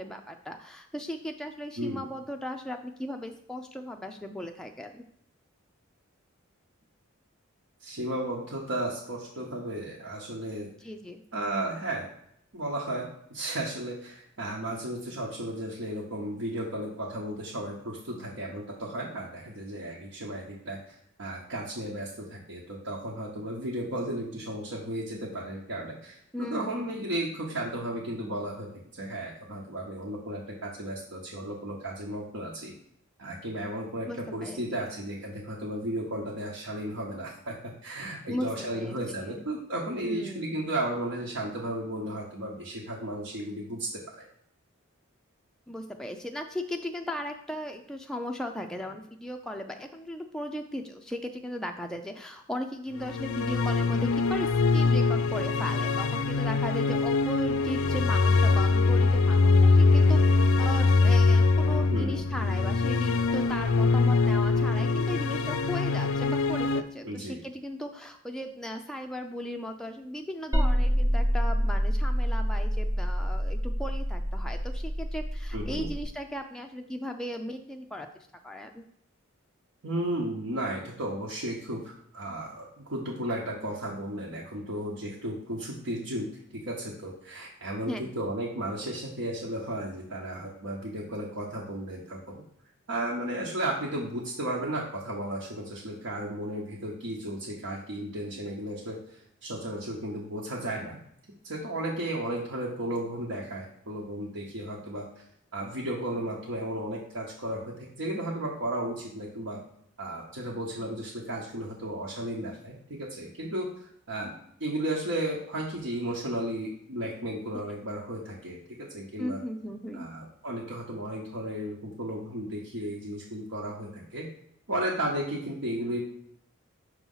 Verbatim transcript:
ব্যাপারটা। তো সেক্ষেত্রে আসলে হুম। সীমাবদ্ধটা আসলে আপনি কিভাবে স্পষ্টভাবে আসলে বলে থাকেন? সীমাবদ্ধতা স্পষ্টভাবে আসলে জি, জি। আ হ্যাঁ, বলা হয় যে আসলে আ মাঝে, মাঝে সবসময় যে আসলে এরকম ভিডিও কলে কথা বলতে সবাই প্রস্তুত থাকে এমনটা তো হয় না। দেখা যায় যে একেক সময় একেকটা আ কাজ নিয়ে ব্যস্ত থাকে। তো তখন হয়তোবা ভিডিও কল দিলে একটু সমস্যা হয়ে যেতে পারে এর কারণে। তো হুম, তখন এগুলি খুব শান্তভাবে কিন্তু বলা হয়ে থাকে যে, হ্যাঁ, এখন হয়তোবা আমি অন্য কোনো একটা কাজে ব্যস্ত আছি, অন্য কোনো কাজে মগ্ন আছি। আ কিংবা এমন কোনো একটা বুঝতে পরিস্থিতিতে পেরেছি। আছি যেখান থেকে হয়তোবা ভিডিও কলটা দেওয়া শালীন হবে না। একটু বুঝতে অশালীন হয়ে পেরেছি। যাবে। তো তখন এই হুম। জিনিসগুলি কিন্তু আমার মনে হয় যে শান্তভাবে বললে হয়তোবা বেশিরভাগ মানুষই এগুলি বুঝতে পারে। বুঝতে পেরেছি। না সেক্ষেত্রে কিন্তু আরেকটা একটু সমস্যাও থাকে। যেমন ভিডিও কলে বা এখন কিন্তু প্রযুক্তির যুগ। সেক্ষেত্রে কিন্তু দেখা যায় যে অনেকে কিন্তু আসলে ভিডিও কলের মধ্যে কি করে স্ক্রিন রেকর্ড করে ফেলে। তখন কিন্তু দেখা যায় যে অপরিচিত যে মানুষটা বা বিপরীতে মানুষটা সে কিন্তু আ এ কোনো হুম, জিনিস ছাড়াই বা সে কিন্তু তার মতামত নেওয়া ছাড়াই কিন্তু এই জিনিসটা হয়ে যাচ্ছে বা করে ফেলছে। তো জি। সেক্ষেত্রে কিন্তু ওই যে আ সাইবার বুলির মতো আসলে বিভিন্ন ধরনের কিন্তু একটা মানে ঝামেলা বা এই যে আ একটু পড়েই থাকতে হয়। তো সেক্ষেত্রে হু, হু। এই জিনিসটাকে আপনি আসলে কিভাবে মেইনটেইন করার চেষ্টা করেন? হুম, না এটা তো অবশ্যই খুব আ গুরুত্বপূর্ণ একটা কথা বললেন। এখন তো যেহেতু প্রযুক্তির যুগ, ঠিক আছে? তো এমন হ্যাঁ, কিন্তু অনেক মানুষের সাথে আসলে হয় যে তারা হয়তোবা ভিডিও কলে কথা বললে তখন আ মানে আসলে আপনি তো বুঝতে পারবেন না কথা বলার সময় যে আসলে কার মনের ভিতর কি চলছে, কার কি ইনটেনশন এগুলো আসলে সচরাচর কিন্তু বোঝা যায় না। ঠিক আছে? তো অনেকেই অনেক ধরনের প্রলোভন দেখায়। প্রলোভন দেখিয়ে হয়তোবা আ ভিডিও কলের মাধ্যমে এমন অনেক কাজ করা হয়ে থাকে যেগুলো হয়তোবা করা উচিত না কিংবা আ যেটা বলছিলাম যে আসলে কাজগুলো হয়তো অশালীন দেখায়। ঠিক আছে? কিন্তু আ এগুলি আসলে হয় কি যে ইমোশনালি ব্ল্যাকমেইল করা অনেকবার হয়ে থাকে। ঠিক আছে? হুম, কিংবা হুম, হুম, হুম। আ অনেকে হয়তো অনেক ধরনের এরকম প্রলোভন দেখিয়ে এই জিনিসগুলো করা হয়ে থাকে। পরে তাদেরকে কিন্তু এগুলি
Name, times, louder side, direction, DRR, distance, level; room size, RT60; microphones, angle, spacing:
voice 1, 0.0-5.0 10.8-11.2 26.3-26.8 34.1-34.9 38.3-39.4 40.0-40.6 45.7-78.9 87.9-88.1 119.2-120.1, left 1 dB, 5° left, 3 dB, 0.3 m, -37 dB
voice 2, 7.8-10.7 11.3-12.1 12.5-20.8 21.2-32.7 33.2-43.9 44.2-44.3 61.9-62.1 67.0-67.4 75.5-75.9 79.8-86.3 86.5-92.4 92.9-99.0 99.4-101.0 101.4-105.1 105.5-109.6 110.0-114.3 114.6-119.4 119.9-124.3 124.7-126.0, right 1 dB, 75° right, -5 dB, 1.0 m, -34 dB
sound 1, 53.0-66.8, left 3 dB, 75° left, 0.4 m, -23 dB
sound 2, 70.5-76.1, equal, 15° right, 0.8 m, -27 dB
6.3 x 2.9 x 5.4 m, 0.71 s
head